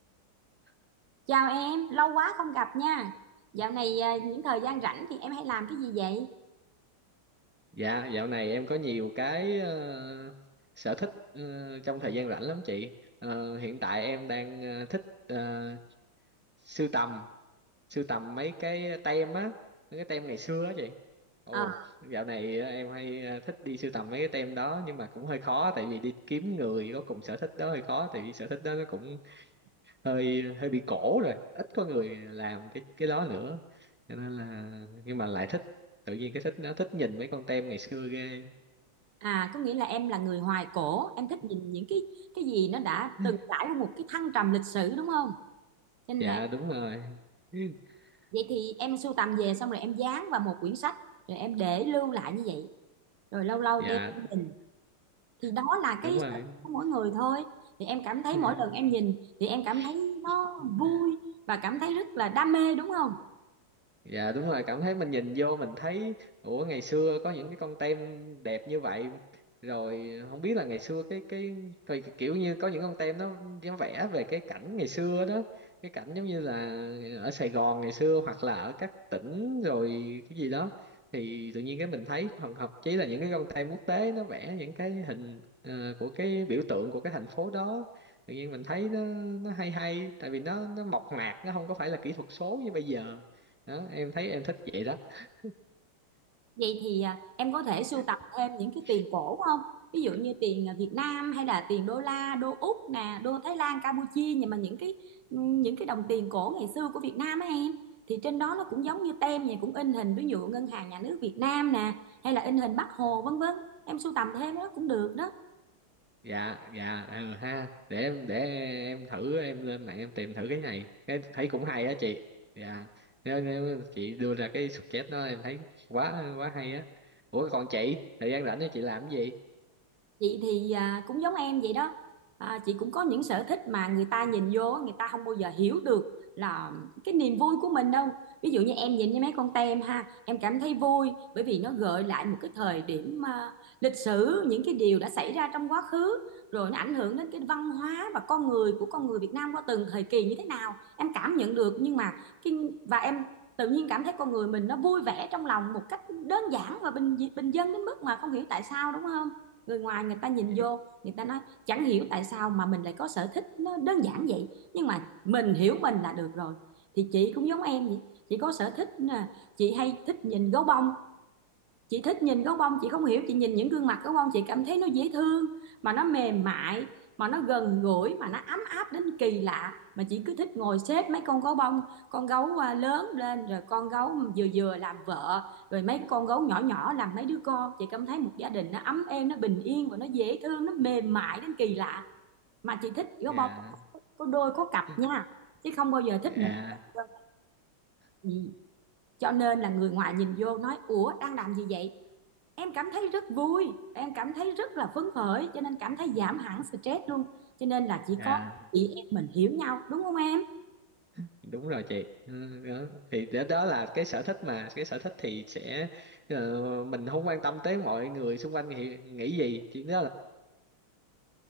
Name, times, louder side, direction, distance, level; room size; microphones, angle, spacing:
voice 1, 1.3-3.1 3.5-6.3 21.5-21.9 39.2-42.1 42.4-45.4 46.1-46.4 48.3-51.0 51.3-52.7 53.3-54.5 55.4-56.2 56.6-57.5 57.8-63.2 96.6-105.0 105.3-107.8 108.1-115.3 130.2-132.0 132.4-136.1 136.4-143.5 143.8-146.3 146.5-153.3 153.6-159.4 159.7-166.6 166.9-168.1 168.3-171.1 171.9-175.6 175.8-176.9 177.2-192.1 192.6-193.8 194.2-195.3 195.6-196.6 196.9-197.1 198.2-198.5 199.2-201.9 202.6-207.3 207.6-208.4 208.7-210.5, right 10 dB, 85° right, 2.0 m, -30 dB
voice 2, 7.8-10.3 10.8-11.1 11.3-12.9 13.2-15.0 15.3-15.8 16.7-17.3 17.9-19.5 19.9-20.9 21.5-21.7 22.0-29.4 30.0-33.6 34.1-35.6 36.1-38.5 43.2-43.3 46.2-47.2 47.5-47.7 53.8-54.1 56.0-56.7 58.3-58.7 59.7-59.9 60.6-60.9 64.0-69.2 69.6-75.7 75.9-80.7 81.1-87.9 88.3-93.2 93.7-95.5 116.2-122.2 122.6-122.9 123.2-126.8 127.3-129.3 193.3-193.7 194.9-195.0 196.3-196.8 208.2-208.5 211.2-220.1, right 1 dB, 10° right, 0.8 m, -33 dB
24.5 x 24.0 x 7.5 m
omnidirectional pair, 2.4 m